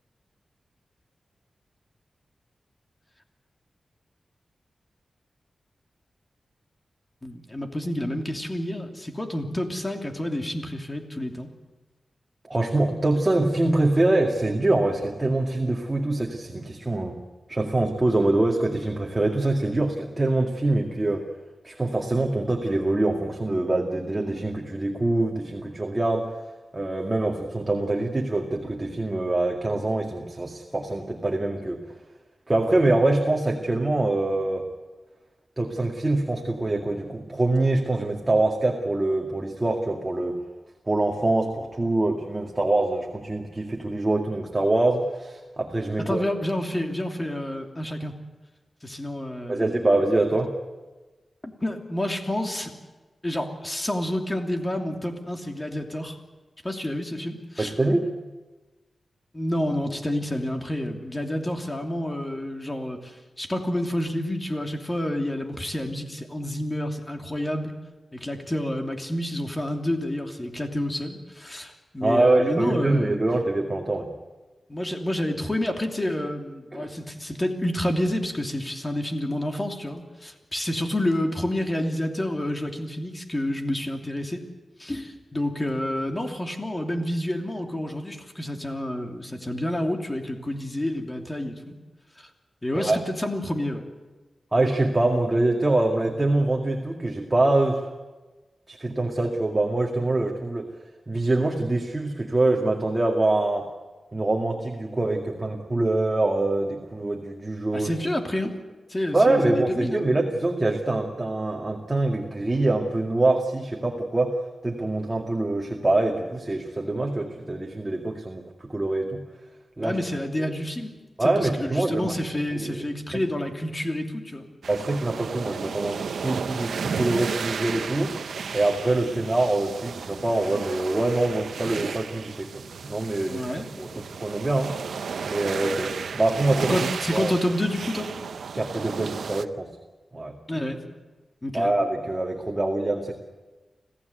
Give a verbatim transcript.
Elle m'a posé la même question hier. C'est quoi ton top cinq à toi des films préférés de tous les temps? Franchement, top cinq films préférés, c'est dur, ouais, parce qu'il y a tellement de films de fou et tout, ça, que c'est une question. euh, chaque fois, on se pose en mode, ouais, c'est quoi tes films préférés, tout ça, que c'est dur, parce qu'il y a tellement de films, et puis, euh, puis je pense forcément ton top, il évolue en fonction de, bah, de- déjà des films que tu découvres, des films que tu regardes, euh, même en fonction de ta mentalité, tu vois, peut-être que tes films euh, à quinze ans, ils sont ça, c'est forcément peut-être pas les mêmes que, qu'après, mais en vrai, je pense actuellement, euh, top cinq films, je pense que quoi, il y a quoi du coup? Premier, je pense que je vais mettre Star Wars quatre pour le, pour l'histoire, tu vois, pour le, pour l'enfance, pour tout, euh, puis même Star Wars, euh, je continue de kiffer tous les jours et tout, donc Star Wars. Après, je mets Attends, quoi? viens, viens, on fait, viens, on fait euh, un chacun. Parce que sinon, euh, Vas-y, vas-y, bah, vas-y, à toi. moi je pense, genre, sans aucun débat, mon top un c'est Gladiator. Je sais pas si tu l'as vu ce film. Pas Titanic? Non, non, Titanic ça vient après. Gladiator c'est vraiment, euh, genre, euh, je sais pas combien de fois je l'ai vu, tu vois. À chaque fois, euh, il y a, la- en plus il y a la musique, c'est Hans Zimmer, c'est incroyable. Avec l'acteur euh, Maximus, ils ont fait un deux d'ailleurs, c'est éclaté au sol. Mais, Ah euh, ouais, j'ai mais pas vu non, le deux, mais euh, le un, je l'ai vu il y a pas longtemps. moi j'ai- moi, j'avais trop aimé. Après, tu sais, euh, ouais, c'est c'est peut-être ultra biaisé parce que c'est c'est un des films de mon enfance, tu vois. Puis c'est surtout le premier réalisateur, euh, Joaquin Phoenix, que je me suis intéressé. Donc euh, non, franchement, euh, même visuellement, encore aujourd'hui, je trouve que ça tient, euh, ça tient bien la route, tu vois, avec le Colisée, les batailles et tout. Et ouais, ce serait Ouais. peut-être ça mon premier. Ouais. Ah, je sais pas, mon Gladiateur, euh, on l'avait tellement vendu et tout que j'ai pas euh, kiffé tant que ça, tu vois. Bah, moi, justement, le- je trouve le- visuellement, j'étais déçu parce que tu vois, je m'attendais à avoir un- une romantique du coup avec plein de couleurs, euh, des couleurs du, du Bah, c'est jaune. vieux après, hein. Tu sais, c'est Ouais, les mais années bon, c'est deux mille, vieux, hein. mais là, tu sens qu'il y a juste un, un, un teint gris, un peu noirci, je sais pas pourquoi, peut-être pour montrer un peu le, je sais pas, et du coup, c'est, je trouve ça dommage, tu vois, tu as des films de l'époque qui sont beaucoup plus colorés et tout. Là, Ah, mais je- c'est la D A du film. C'est ouais, mais parce que justement, justement, c'est fait, c'est fait exprès dans la culture et tout, tu vois. après, j'ai l'impression, moi, je m'attendais à un peu plus coloré, plus visuel et tout, et après, le scénar euh, aussi, c'est sympa, en vrai, mais euh, ouais, non, moi, c'est pas le, pas le film que j'ai fait, quoi. Non, mais Ouais. bon, je pense qu'on aime bien, hein. Mais, euh, bah, après, moi, C'est quoi, c'est c'est quoi ton top deux du coup, toi? carte de Blood Story, je pense. Ouais. Ouais, ouais. Ok. Ouais, avec, euh, avec Robert Williams.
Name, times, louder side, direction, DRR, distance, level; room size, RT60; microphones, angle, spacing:
voice 1, 7.2-11.5 46.0-48.1 48.8-49.6 51.4-52.7 53.2-56.2 56.6-57.7 59.3-67.7 68.1-73.2 74.7-84.4 84.8-91.7 92.6-93.8 107.7-108.5 108.9-110.0 119.8-120.9 121.2-124.5 133.2-133.7 136.7-138.1 140.5-140.8 141.4-141.7, left 1 dB, 20° left, 3 dB, 3.0 m, -29 dB
voice 2, 12.5-17.2 17.5-21.3 21.6-26.3 26.7-31.8 32.5-34.6 35.6-40.4 40.9-46.2 49.5-50.5 57.6-58.1 72.0-74.1 76.7-76.9 92.7-93.0 94.5-97.8 98.7-100.7 101.1-103.7 104.1-107.9 109.1-119.3 119.8-120.0 120.4-120.5 121.2-122.1 122.6-122.8 123.1-123.2 124.7-128.2 128.5-133.4 133.8-136.7 137.1-137.3 138.5-139.7 140.1-140.4 141.5-143.1, right 2 dB, 25° right, 1 dB, 2.2 m, -24 dB
sound 1, 124.6-139.5, right 6 dB, 85° right, 0.7 m, -33 dB
26.0 x 15.5 x 8.1 m, 1.2 s
cardioid pair, 70°, 0 cm